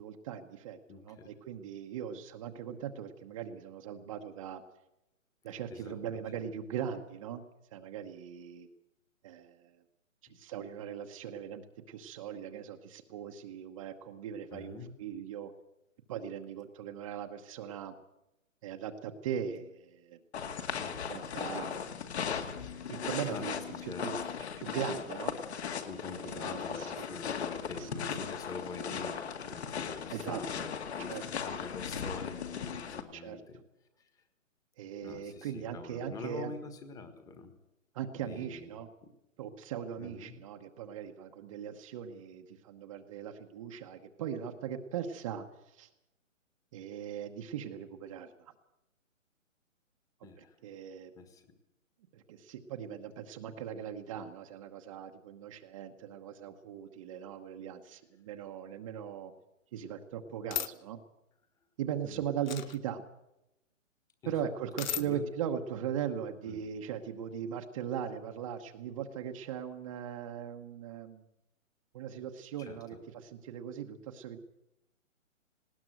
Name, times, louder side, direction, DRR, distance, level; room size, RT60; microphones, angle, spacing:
voice 1, 0.0-4.6 5.4-7.4 7.7-8.7 9.2-9.8 10.3-15.5 16.1-17.9 18.6-20.2 21.1-21.8 22.9-23.5 23.8-24.1 24.6-25.3 26.2-27.0 27.8-27.9 30.1-30.4 31.0-31.2 33.1-33.4 34.8-36.5 37.9-38.9 39.4-45.9 46.7-48.5 50.4-51.1 52.1-59.3 59.7-61.0 61.8-63.0 64.3-71.2 71.9-74.4, right 8 dB, 25° right, 4 dB, 1.0 m, -39 dB
voice 2, 0.9-1.3 5.7-6.0 10.3-10.4 14.5-14.9 20.8-21.1 23.3-23.5 23.7-24.3 25.8-33.6 34.0-34.1 35.0-37.5 38.2-38.7 39.0-39.1 40.0-40.4 50.2-50.6 51.2-51.5 62.1-62.2 64.2-64.5 64.9-65.2 66.5-66.6 72.6-72.8, left 4 dB, 10° left, 9 dB, 1.5 m, -45 dB
sound 1, 20.3-33.0, left 7 dB, 50° left, 2.2 m, -38 dB
Münzen - Münze legen und aufheben Steinboden, 60.5-60.7 62.5-62.8 64.8-65.0, left 10 dB, 35° left, 1.0 m, -34 dB
19.0 x 18.0 x 7.8 m, 0.92 s
hypercardioid pair, 150°, 40 cm